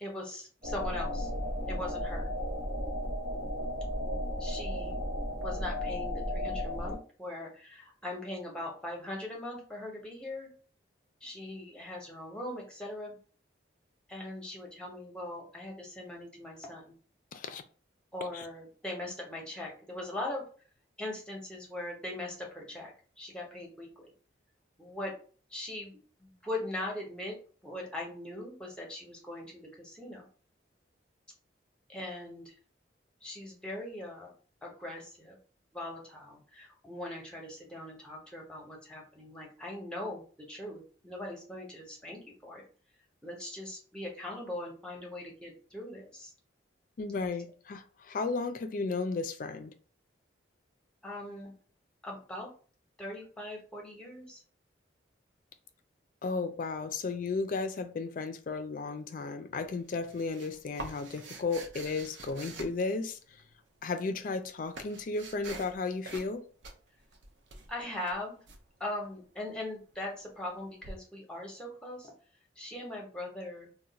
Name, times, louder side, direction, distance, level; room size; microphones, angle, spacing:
voice 1, 0.0-1.3 1.7-2.3 4.4-5.0 5.4-10.5 11.2-13.2 14.1-16.9 18.1-20.4 21.0-24.1 24.8-25.1 25.5-27.4 27.6-30.2 31.9-32.5 33.2-34.3 34.6-35.4 35.7-42.6 43.2-46.3 51.0-51.5 52.0-52.5 53.0-54.4 67.7-68.4 68.8-72.1 72.6-73.7, left 1 dB, 5° left, 0.7 m, -40 dB
sound 1, 0.6-7.0, left 1 dB, 40° right, 0.7 m, -34 dB
voice 2, 17.3-17.6 18.3-18.4 47.0-49.7 56.2-63.2 63.8-66.4, left 4 dB, 45° left, 0.3 m, -34 dB
sound 2, 59.6-63.5 64.2-65.8 66.0-66.4 66.6-68.6 70.8-70.9, right 3 dB, 75° right, 0.6 m, -46 dB
2.3 x 2.1 x 3.9 m
head